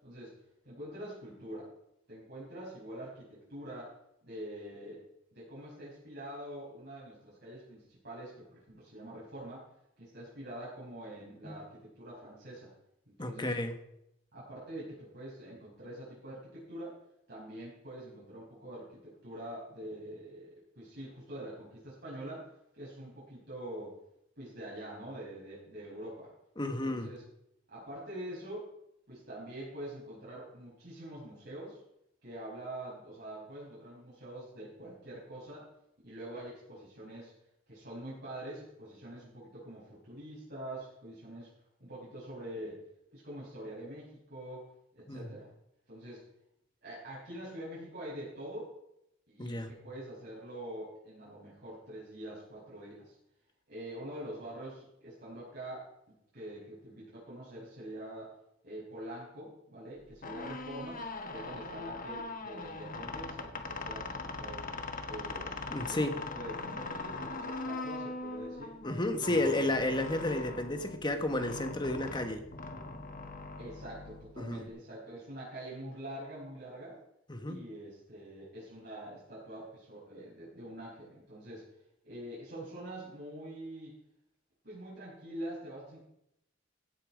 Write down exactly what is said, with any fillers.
Entonces, te encuentras cultura, te encuentras igual arquitectura de, de cómo está inspirado una de nuestras calles principales, que por ejemplo se llama Reforma, que está inspirada como en la arquitectura francesa. Ok, Entonces, aparte de que te puedes encontrar ese tipo de arquitectura, también puedes encontrar un poco de arquitectura de, pues sí, justo de la conquista española, que es un poquito, pues de allá, ¿no? De, de, de Europa. ujú, Entonces, aparte de eso, pues también puedes encontrar muchísimos museos que habla, o sea, puedes encontrar museos de cualquier cosa y luego hay exposiciones que son muy padres, exposiciones un poquito como futuristas, exposiciones un poquito sobre pues como historia de México, mm, etcétera. Entonces, a- aquí en la Ciudad de México hay de todo y que ya, puedes hacerlo en a lo mejor tres días, cuatro días. Eh, uno de los barrios, estando acá, que, que te invito a conocer sería eh, Polanco, ¿vale? Que sería Reforma, que es donde está el Ángel de la Independencia, que se podría conocer eh, un sí, poquito de como el, el estatua, se podría decir. ujú, sí, el, el, el Ángel de la Independencia que queda como en el centro de una calle. Exacto, totalmente, Ujú, exacto. Es una calle muy larga, muy larga, ujú, y este es una estatua pues, o- eh, de, de un ángel. Entonces, eh, son zonas muy, pues muy tranquilas, te vas a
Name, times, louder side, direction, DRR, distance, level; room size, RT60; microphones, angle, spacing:
voice 1, 0.0-0.3 0.6-1.7 2.1-3.9 4.2-5.0 5.3-9.7 10.0-12.7 13.1-13.5 14.3-17.0 17.3-22.5 22.7-24.0 24.4-26.3 26.7-27.2 27.7-28.7 29.1-31.8 32.2-35.7 36.0-37.3 37.7-41.5 41.8-42.8 43.1-44.7 45.0-45.5 45.9-46.2 46.8-48.7 49.3-53.1 53.7-58.3 58.6-61.0 61.3-64.7 65.1-65.5 65.9-66.0 66.3-68.8 73.6-77.0 77.5-81.6 82.0-84.0 84.6-86.0, right 1 dB, 55° right, -8 dB, 5.9 m, -45 dB
voice 2, 13.2-13.7 26.6-27.1 45.1-45.3 49.4-49.7 65.7-66.2 68.8-72.4 74.4-74.6 77.3-77.6, left 1 dB, 20° left, 6 dB, 1.4 m, -32 dB
sound 1, 60.1-74.7, left 3 dB, 45° left, 1.3 m, -41 dB
16.5 x 8.6 x 5.1 m, 0.80 s
head